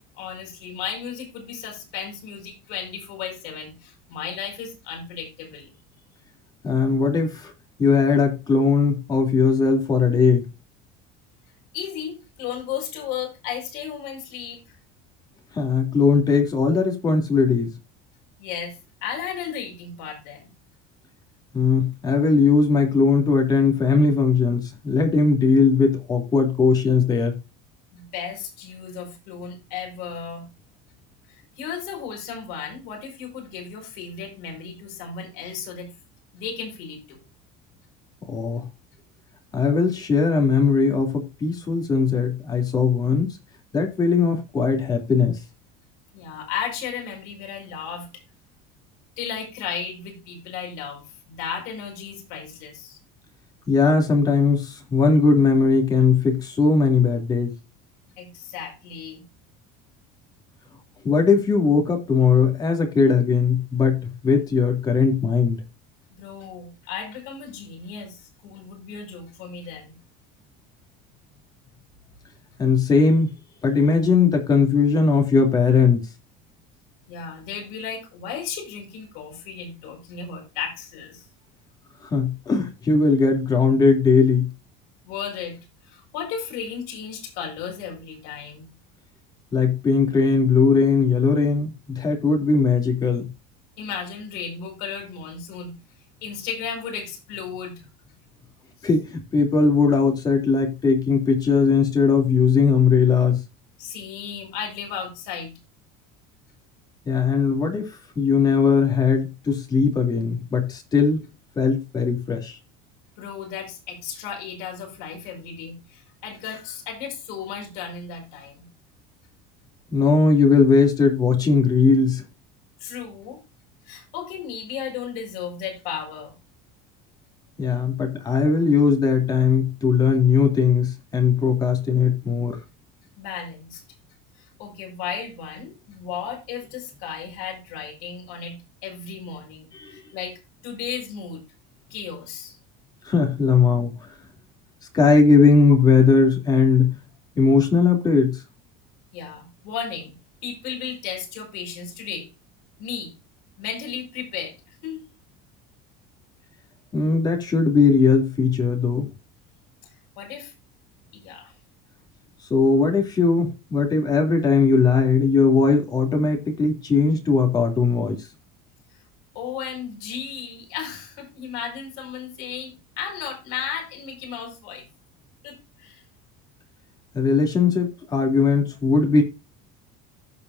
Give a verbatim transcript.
Honestly, my music would be suspense music twenty-four by seven. My life is unpredictable. And what if you had a clone of yourself for a day? Easy, clone goes to work, I stay home and sleep. Uh, clone takes all the responsibilities. Yes, I'll handle the eating part then. Hmm, I will use my clone to attend family functions. Let him deal with awkward questions there. Best use of clone ever. Here's a wholesome one. What if you could give your favorite memory to someone else so that they can feel it too? Oh, I will share a memory of a peaceful sunset I saw once. That feeling of quiet happiness. Yeah, I'd share a memory where I laughed till I cried with people I love. That energy is priceless. Yeah, sometimes one good memory can fix so many bad days. Exactly. What if you woke up tomorrow as a kid again, but with your current mind? Bro, I'd become a genius. School would be a joke for me then. And same, but imagine the confusion of your parents. Yeah, they'd be like, why is she drinking coffee and talking about taxes? You will get grounded daily. Worth it. What if rain changed colors every time? Like pink rain, blue rain, yellow rain. That would be magical. Imagine rainbow colored monsoon. Instagram would explode. Pe- People would outside like taking pictures instead of using umbrellas. Same, I'd live outside. Yeah, and what if you never had to sleep again, but still felt very fresh? Bro, that's extra eight hours of life every day. I'd get, I'd get so much done in that time. No, you will waste it watching reels. True. Okay, maybe I don't deserve that power. Yeah, but I will use that time to learn new things and procrastinate more. Balanced. Okay, wild one. What if the sky had writing on it every morning? Like today's mood, chaos. Lamau. Sky giving weathers and emotional updates. Yeah. Warning. People will test your patience today. Me. Mentally prepared. Mm, that should be real feature though. What if? Yeah. So what if you what if every time you lied your voice automatically changed to a cartoon voice? O M G. Imagine someone saying, I'm not mad in Mickey Mouse voice. Relationship arguments would be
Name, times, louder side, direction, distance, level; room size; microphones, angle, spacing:
voice 1, 0.2-5.7 11.7-14.6 18.4-20.4 27.9-30.5 31.3-35.9 36.3-37.2 46.1-48.2 49.2-53.0 58.2-59.2 66.1-70.0 77.1-81.2 85.0-85.6 85.8-88.7 93.8-95.7 96.2-97.8 98.8-98.9 103.8-105.5 113.2-118.7 122.8-123.4 123.8-126.3 133.2-133.8 134.6-138.6 138.8-140.3 140.6-141.4 141.9-142.6 149.1-150.2 150.4-152.3 152.8-153.1 153.6-154.5 154.8-155.0 160.2-160.5 161.1-161.5 168.9-169.0 169.3-174.8 175.4-176.0, left 7 dB, 60° left, 5.0 m, -34 dB
voice 2, 6.6-7.5 7.8-10.5 15.5-17.7 21.5-27.4 38.3-38.7 39.5-43.3 43.7-45.4 53.7-57.5 61.0-65.6 72.6-73.4 73.6-76.1 82.0-84.5 89.5-93.3 98.8-103.4 107.1-111.2 111.6-112.6 119.9-122.2 127.6-132.6 139.8-139.9 143.0-143.9 144.9-147.0 147.3-148.4 156.9-159.1 162.5-168.2 177.1-179.2, left 5 dB, 20° left, 2.8 m, -19 dB
15.5 x 5.3 x 2.6 m
cardioid pair, 165°, 18 cm